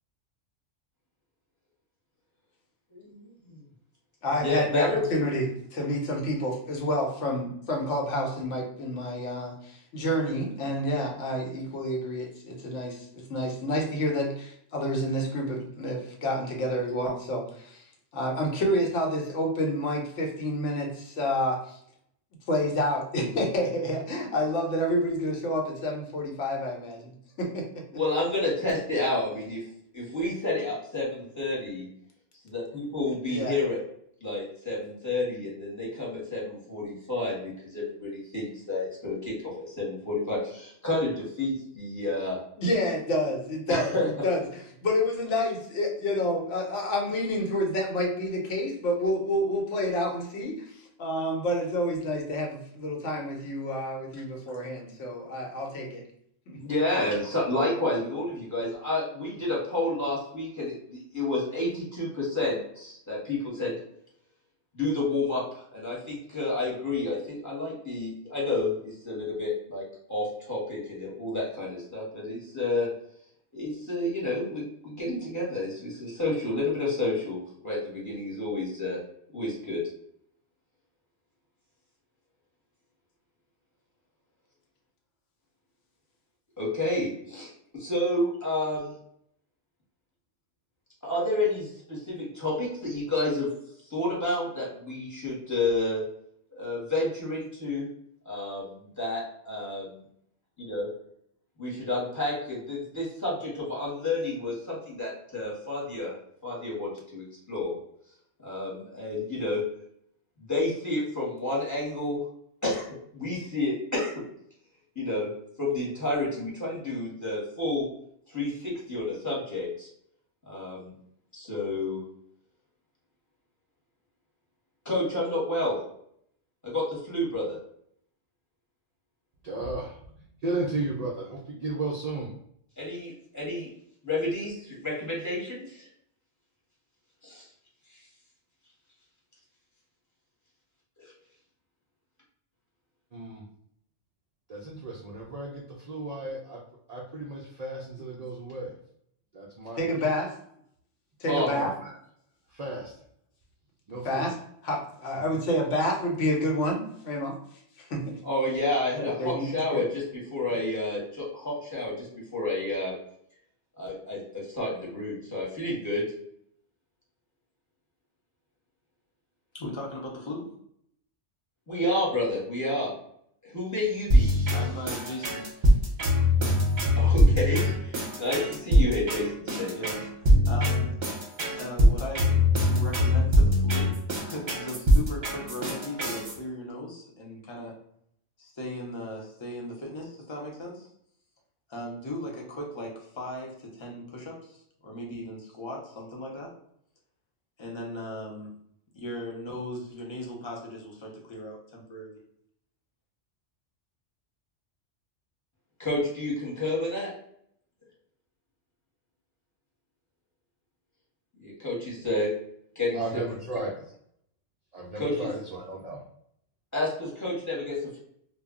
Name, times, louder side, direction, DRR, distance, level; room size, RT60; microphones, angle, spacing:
voice 1, 2.9-3.6 4.4-5.0 27.9-29.6 29.9-31.9 32.4-33.8 34.2-42.4 43.7-44.1 56.6-63.7 64.7-65.4 65.7-72.9 73.5-79.0 79.3-79.8 86.6-88.9 91.0-93.4 93.9-96.0 96.5-97.9 98.2-100.0 100.6-100.9 101.6-106.1 106.4-107.8 108.4-109.6 110.4-112.2 112.6-114.1 114.9-115.3 115.6-117.8 118.3-119.9 120.5-120.9 121.3-122.0 124.8-125.8 126.6-127.6 132.8-133.7 134.0-135.9 137.2-137.4 141.0-141.1 151.3-151.5 158.2-160.0 160.3-162.1 162.3-162.9 163.8-166.0 171.7-172.9 173.4-174.3 177.0-177.6 178.1-179.8 205.8-207.1 211.4-212.3 212.7-213.0 215.0-215.3 216.7-218.0, left 2 dB, 15° left, -5 dB, 0.9 m, -30 dB
voice 2, 4.2-17.8 18.1-21.8 22.5-27.7 33.3-33.6 42.6-56.0 56.5-56.6 149.8-150.3 151.2-151.7 154.0-154.3 154.6-157.4 157.8-158.2 159.0-159.8, left 1 dB, 85° left, 1 dB, 1.0 m, -29 dB
voice 3, 129.4-130.0 130.4-132.3 143.1-143.4 144.5-146.6 146.9-148.7 149.3-149.9 151.5-151.9 152.5-152.9 153.9-154.3 155.3-155.4 212.9-213.9 214.7-216.0, right 2 dB, 90° right, -3 dB, 0.3 m, -34 dB
voice 4, 169.5-170.5 174.5-175.4 177.4-177.7 179.8-181.0 181.5-187.8 188.4-190.9 191.7-194.6 194.8-196.5 197.6-198.5 198.9-202.2, left 1 dB, 35° left, -2 dB, 0.5 m, -38 dB
sound 1, 174.1-186.3, left 1 dB, 45° right, 0.7 m, -22 dB
2.2 x 2.0 x 3.5 m, 0.69 s
omnidirectional pair, 1.2 m